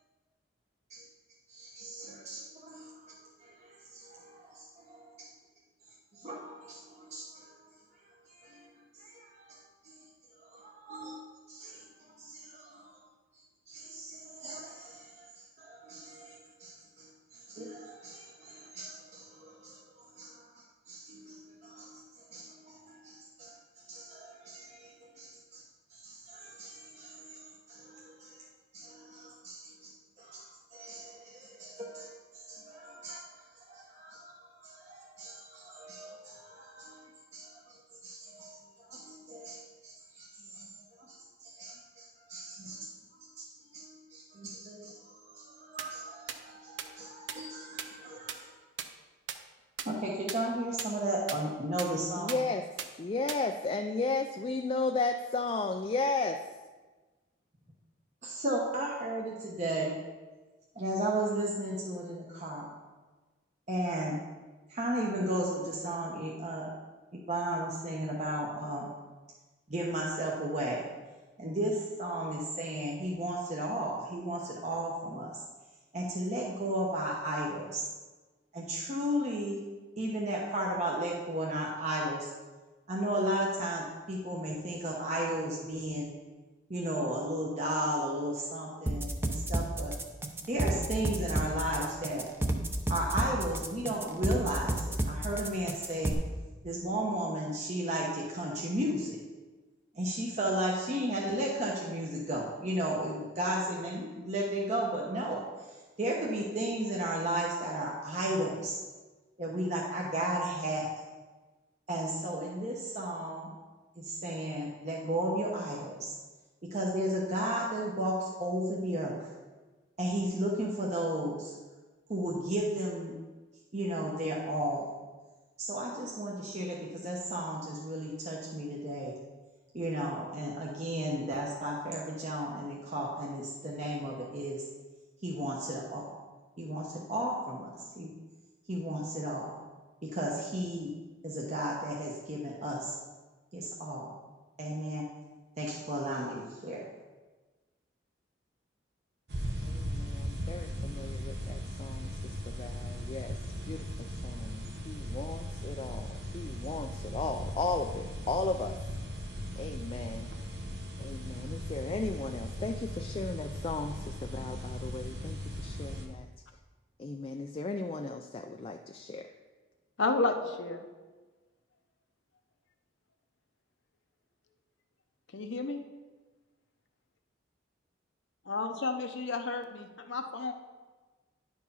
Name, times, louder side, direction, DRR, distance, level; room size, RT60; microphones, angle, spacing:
voice 1, 1.5-5.3 6.1-7.7 8.0-8.7 8.9-10.0 10.4-11.2 11.5-13.0 13.7-15.3 15.6-23.6 23.9-25.6 25.9-28.5 28.7-30.4 30.7-33.2 33.5-37.8 38.0-40.7 41.0-42.9 43.2-43.4 43.7-48.5 49.8-52.4 58.2-60.0 60.7-62.7 63.7-64.2 64.7-66.7 67.1-68.9 69.7-70.8 71.4-75.4 75.9-77.8 78.5-79.6 80.0-82.3 82.9-86.1 86.7-89.9 90.4-92.3 92.9-96.1 96.6-99.2 99.9-108.8 109.4-111.0 111.9-113.5 114.0-116.1 116.7-119.3 120.0-121.5 122.1-123.1 123.7-124.9 125.6-129.1 129.7-134.6 135.2-136.2 136.6-138.1 138.7-139.6 140.0-140.9 141.2-143.0 143.5-144.1 144.6-145.1 145.6-146.8, right 1 dB, 40° right, -3 dB, 1.0 m, -35 dB
sound 1, 45.8-45.9 46.3-46.4 46.8-46.9 47.3-47.4 47.8-47.9 48.3-48.4 48.8-48.9 49.3-49.4 49.8-49.9 50.3-50.4 50.8-50.9 51.3-51.4 51.8-51.9 52.3-52.4 52.8-52.9 53.3-53.4, right 8 dB, 80° right, 0.6 m, -35 dB
voice 2, 52.2-52.6 53.0-56.4 149.6-158.8 159.6-160.6 161.0-166.3 167.0-169.3, left 3 dB, 30° left, 5 dB, 0.3 m, -35 dB
sound 2, 88.9-96.1, right 1 dB, 15° right, 0.6 m, -31 dB
Tape Hiss from Blank Tape - Dolby C-NR, 149.3-166.1, equal, 60° right, 1.1 m, -38 dB
voice 3, 170.0-170.9 175.3-175.8 178.5-180.5, left 3 dB, 80° left, 6 dB, 0.8 m, -31 dB
10.5 x 4.7 x 5.5 m, 1.3 s
head